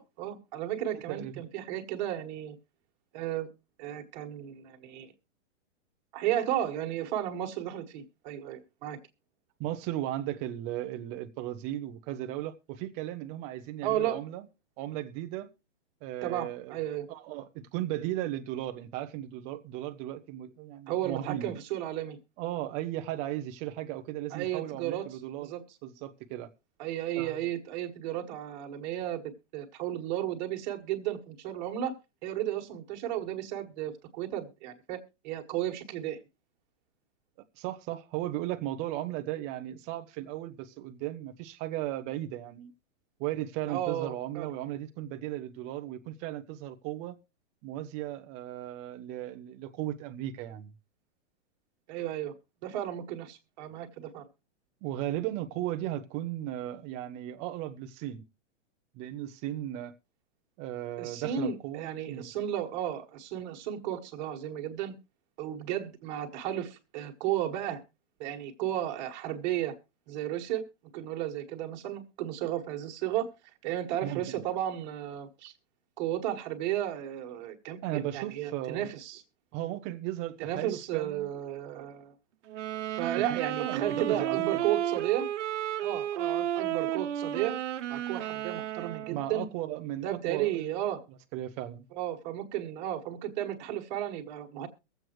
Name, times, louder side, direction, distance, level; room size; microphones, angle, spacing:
voice 1, 0.0-2.6 3.1-3.5 3.8-5.1 6.1-9.0 13.8-14.2 16.2-17.1 20.9-22.2 24.3-25.1 25.4-25.6 26.8-31.9 32.2-36.2 43.7-44.5 51.9-52.3 52.6-54.2 61.0-64.9 65.4-67.8 68.2-69.7 70.1-70.6 70.9-73.3 73.6-75.5 76.0-79.2 80.4-82.1 83.0-85.3 85.8-87.5 87.9-89.5 90.0-91.0 91.9-94.7, right 11 dB, 35° right, 1.8 m, -33 dB
voice 2, 0.9-1.4 9.6-14.4 14.8-15.5 16.0-16.8 17.1-21.6 22.4-25.5 25.8-26.5 27.2-27.4 37.6-42.7 43.2-47.2 47.6-50.7 54.0-54.1 54.8-58.2 58.9-59.9 60.6-62.3 74.0-74.4 77.8-78.9 79.5-81.3 83.2-84.5 89.1-90.8 91.3-91.8, right 13 dB, 20° right, 0.6 m, -36 dB
sound 1, 82.5-89.3, right 11 dB, 75° right, 1.1 m, -32 dB
23.0 x 7.9 x 3.0 m
hypercardioid pair, 160°, 36 cm